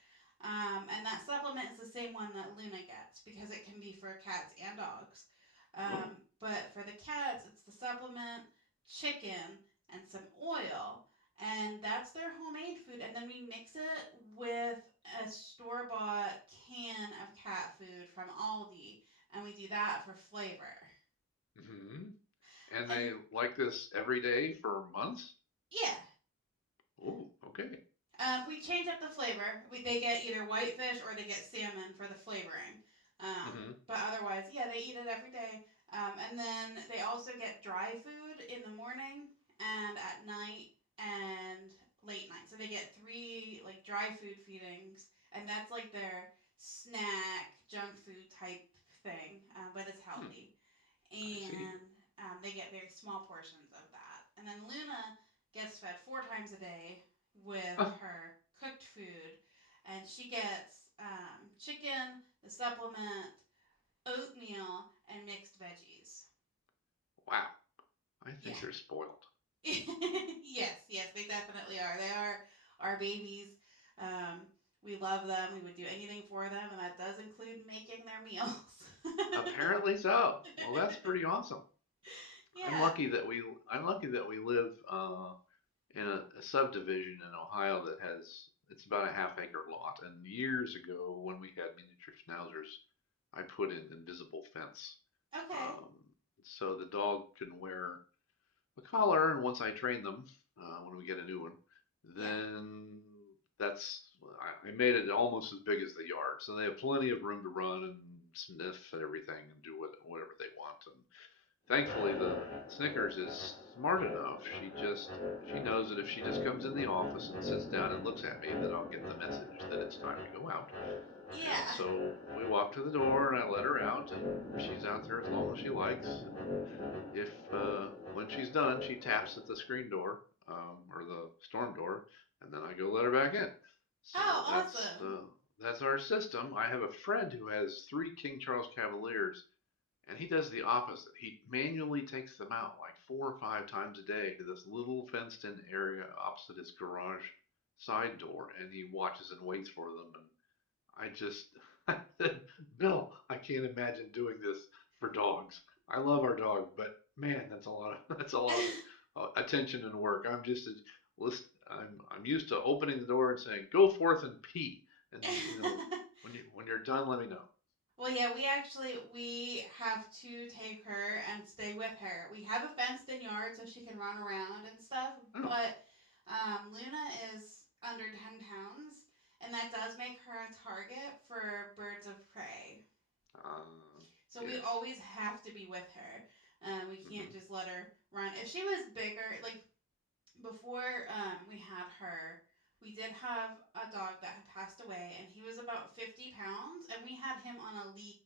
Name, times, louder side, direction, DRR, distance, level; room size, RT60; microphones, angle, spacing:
voice 1, 0.1-5.2 5.5-7.3 7.7-8.4 8.9-9.6 9.9-11.0 11.4-14.7 15.0-18.9 19.3-20.9 22.4-23.1 25.7-26.1 28.2-32.8 33.2-33.6 33.9-35.6 35.9-39.3 39.6-40.6 41.0-41.7 42.0-44.9 45.3-46.2 46.6-47.4 47.7-48.5 49.0-50.5 51.1-51.9 52.2-55.1 55.5-57.0 57.3-58.3 58.6-59.3 59.8-60.6 61.0-62.2 62.4-63.3 64.0-66.2 68.4-68.6 69.6-74.5 74.8-79.3 82.0-82.9 95.3-95.8 102.2-102.4 121.3-121.8 134.1-135.1 158.5-158.8 165.2-166.4 168.0-175.7 176.3-178.9 179.4-182.8 184.3-186.2 186.6-187.9 188.1-189.6 190.3-192.4 192.8-198.1, right 2 dB, 25° right, -5 dB, 1.3 m, -41 dB
voice 2, 21.6-22.1 22.7-25.3 27.0-27.8 33.4-33.7 50.2-50.3 51.3-51.7 57.8-57.9 67.3-67.5 68.2-69.1 79.3-81.6 82.6-85.3 85.9-88.5 88.9-92.8 93.3-94.9 95.5-95.8 96.4-98.0 98.9-100.3 100.6-101.5 102.0-103.3 103.6-111.3 111.7-115.1 115.5-121.0 121.4-126.8 127.1-130.2 130.5-133.5 134.0-134.2 134.5-134.6 135.0-135.3 135.6-139.4 140.1-147.3 147.8-150.3 151.0-154.7 155.0-155.6 155.9-156.9 157.2-158.0 158.3-158.7 159.2-161.4 161.7-164.8 165.1-165.8 166.2-167.4 175.3-175.5 183.4-184.0 184.4-184.6 187.2-187.3, left 5 dB, 90° left, 8 dB, 0.5 m, -37 dB
sound 1, 111.8-129.6, left 3 dB, 30° left, 1.5 m, -42 dB
5.8 x 2.9 x 2.4 m, 0.36 s
head